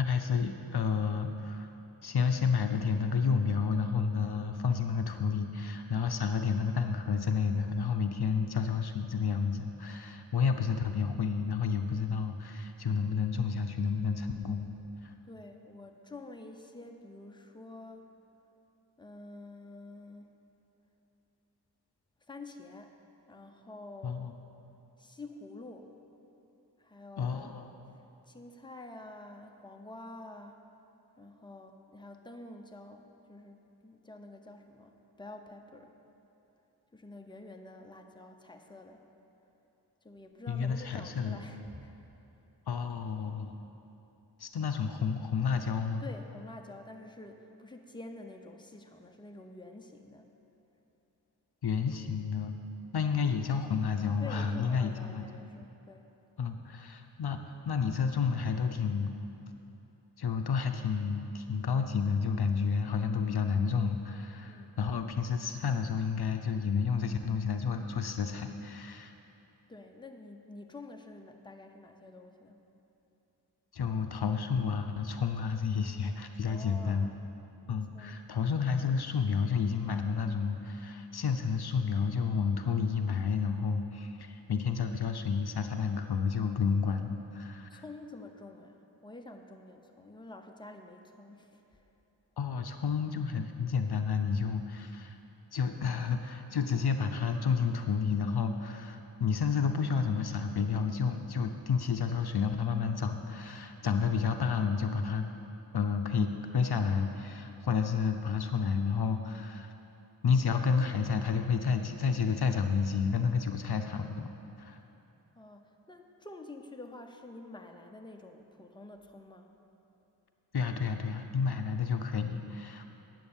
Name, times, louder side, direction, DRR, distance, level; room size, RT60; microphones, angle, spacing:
voice 1, 0.0-1.7 2.0-14.7 24.0-24.3 27.2-27.7 40.5-41.4 42.7-43.5 44.4-46.1 51.6-52.5 52.9-55.3 56.4-59.1 60.2-69.1 73.7-77.1 77.7-87.8 92.4-95.2 95.5-105.3 105.7-109.7 110.2-114.3 114.6-114.8 120.5-122.9, left 6 dB, 65° left, 6 dB, 0.7 m, -30 dB
voice 2, 15.3-18.1 19.0-20.4 22.3-22.9 23.3-24.3 25.0-25.9 26.8-27.5 28.2-30.6 31.2-35.9 36.9-39.0 40.0-41.9 46.0-50.3 54.2-56.1 64.5-64.8 69.7-72.6 76.4-77.1 77.9-78.2 87.7-91.9 115.3-119.5, left 2 dB, 10° left, 3 dB, 0.8 m, -48 dB
9.8 x 7.7 x 7.1 m, 3.0 s
wide cardioid pair, 60°, 43 cm